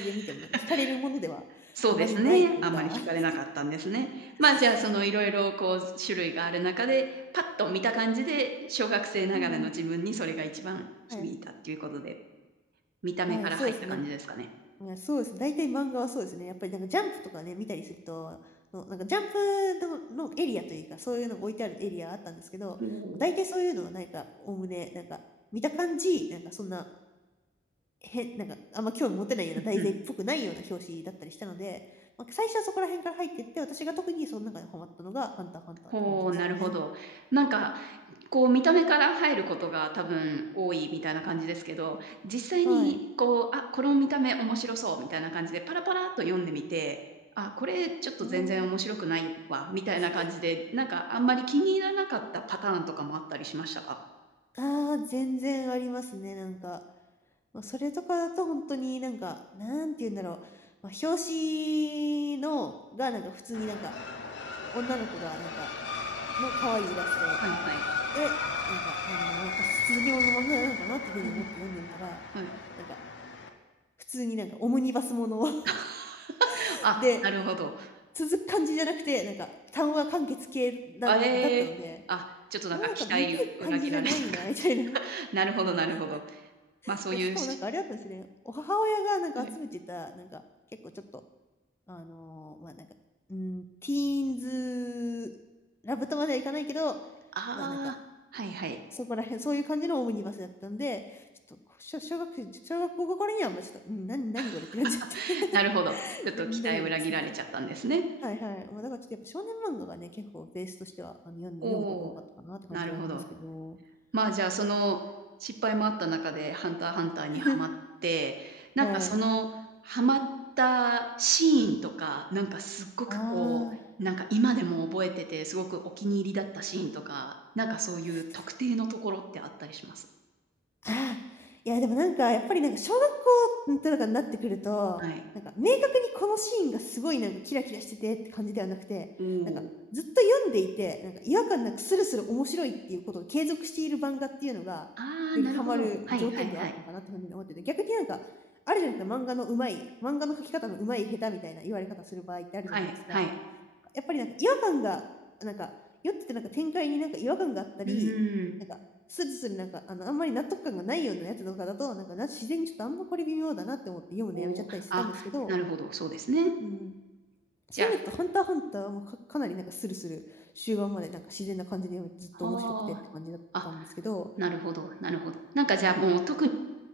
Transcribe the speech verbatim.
で見てもなんか惹かれるものではそうですあまりないとね。あんまりいうか。惹かれなかったんですね。まあ、じゃあ、そのいろいろこう種類がある中で、パッと見た感じで、小学生ながらのうん。自分にそれが一番はい。響いたっていうことで、見た目はい、から入った感そうですね。じですかね。まあ、そうです。大体漫画はそうですね。やっぱりなんかジャンプとかね、見たりすると、のなんかジャンプののエリアというか、そういうのが置いてあるエリアあったんですけど、おお。大体そういうのはなんか、おおむね、なんか、見た感じ、なんかそんな、へなんかあんま興味持てないような題材っうんうん。ぽくないような表紙だったりしたので、ま、最初はそこら辺から入ってって、私が特にその中でハマったのが、ハンターハンターって感じほう、ですかね。なるほど。なんか、こう見た目から入ることが多分多いみたいな感じですけど、実際はい。にこう、あ、この見た目面白そうみたいな感じでパラパラっと読んでみて、あ、これちょっと全然面白くないわみたいな感じで、なんかあんまり気に入らなかったパターンとかもあったりしましたか？ああ、全然ありますね、なんか。ま、それとかだとほんとになんか、何て言うんだろう、ま、表紙のがなんか普通になんか、女の子がなんかの可愛いイラスはいはい。トで、なんかあの、なんか続きものの漫画なのかなっていう風に思って読んでみたら、はい。なんか、普通になんかオムニバスものあ、なるほで、ど。続く感じじゃなくて、なんか単話完結系だあ、だったのええ。で、あ、ちょっとなんかなんか見た期待い感じじゃ裏切られないなみたいな。なるほどなるほど。ま、そうで、しいうしかもなんかあれだったんですね、お母親がなんはい。か集めてた、なんか結構ちょっと、あの、ま、なんか、うーん、ティーンズラブとまではいかないけど、ま、なんか、ああ、はいはい。そこら辺、そういう感じのオムニバスだったんで、ちょっと、こしょ小学生小学校頃には、ま、ちょっと、うん、なに何これって感じだった。なるほど。ちょっと期待を裏切られちゃったんですね。はいはい。ま、だからちょっとやっぱ少年漫画がね、結構ベースとしては、あの、読ん読むこと多かったおお、かなって感じなるほど。はありますけど。まあ、じゃあ、その失敗もあった中でハンターハンターにはまって、なんかそはい。のハマったシーンとか、なんかすっごくこああ。う、なんか今でも覚えてて、すごくお気に入りだったシーンとか、なんかそういう特定のところってあったりします？ああ、いやでもなんかやっぱりなんか小学校んとかになってくると、はい。なんか明確にこのシーンがすごいなんかキラキラしててって感じではなくおて、なんかお。ずっと読んでいて、なんか違和感なくスルスル面白いっていうことを継続している漫画っていうのが、ああ、よりハマなるほど。はいる条件であはいはい。るのかなっていう風に思ってて、逆になんか、あるじゃないですか、漫画の上手い漫画の描き方の上手い下手みたいな言われ方する場合ってあるじゃないですはいはか。い。やっぱりなんか違和感が、なんか、読っててなんか展開になんか違和感があったうり、なんか、ーん。スルスルなんかあの、あんまり納得感がないようなやつとかだと、なんか、な自然にちょっとあんまこれ微妙だなって思って読むのやめちゃおお、ったりしてたんですけあ、なるど、ほど、そうですね。うん。そじゃあういう意味だとハンターハンターはもうかかなりなんかスルスル、終盤までなんか自然な感じで読めてずっと面白くてっては感じだっあ。たんですけあ、どなるほどなるほど。なんかじゃあもう特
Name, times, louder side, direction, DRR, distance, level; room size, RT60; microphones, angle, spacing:
voice 1, 0.0-2.4 2.7-3.0 5.2-5.3 9.3-9.7 11.1-11.3 13.3-14.0 14.8-18.4 18.7-22.8 23.1-25.2 25.5-26.8 28.0-31.8 32.3-33.3 33.6-35.8 36.1-36.7 42.7-42.9 48.2-48.7 50.0-50.3 54.5-56.8 57.5-60.5 60.8-63.9 64.7-65.7 66.4-67.4 68.1-68.3 68.7-72.2 72.8-72.9 74.1-75.7 76.5-77.2 78.2-81.1 81.4-82.0 82.7-85.0 86.8-90.4 91.9-92.9 93.3-95.3 95.8-97.0 97.5-97.8 98.9-101.2 101.8-105.0 105.9-107.2 108.2-112.1 112.4-113.8 117.3-117.7 118.8-119.1 123.1-123.8 128.1-128.5 130.8-135.0 135.6-139.1 139.9-144.9 145.3-148.2 148.7-153.2 153.9-155.0 155.4-155.7 156.0-158.1 159.1-165.6 166.6-167.0 167.8-173.4 173.6-174.3 175.8-176.1, left 1 dB, 15° left, 9 dB, 0.4 m, -32 dB
voice 2, 1.8-7.0 7.3-10.9 11.2-11.4 11.6-12.1 13.0-14.5 22.8-23.2 29.7-30.0 35.9-38.0 38.3-47.0 47.4-54.0 67.4-67.8 71.2-71.5 72.3-72.5 75.7-77.0 77.2-77.9 81.1-81.7 82.1-82.2 82.5-84.4 85.1-86.2 86.9-87.5 89.4-89.5 97.4-98.0 98.3-98.8 104.4-104.7 105.1-105.9 106.2-108.0 111.6-112.1 112.7-113.2 114.1-115.0 115.4-117.7 118.0-119.5 119.8-120.2 120.6-123.6 124.0-130.0 135.0-135.2 139.2-139.7 145.0-146.7 152.7-153.3 157.9-158.6 164.3-166.5 167.7-167.9 172.3-173.0 173.5-173.6 174.4-176.5, right 3 dB, 50° right, 9 dB, 0.6 m, -29 dB
sound 1, 63.5-73.5, left 5 dB, 65° left, 0.7 m, -33 dB
8.1 x 4.6 x 6.1 m, 1.2 s
head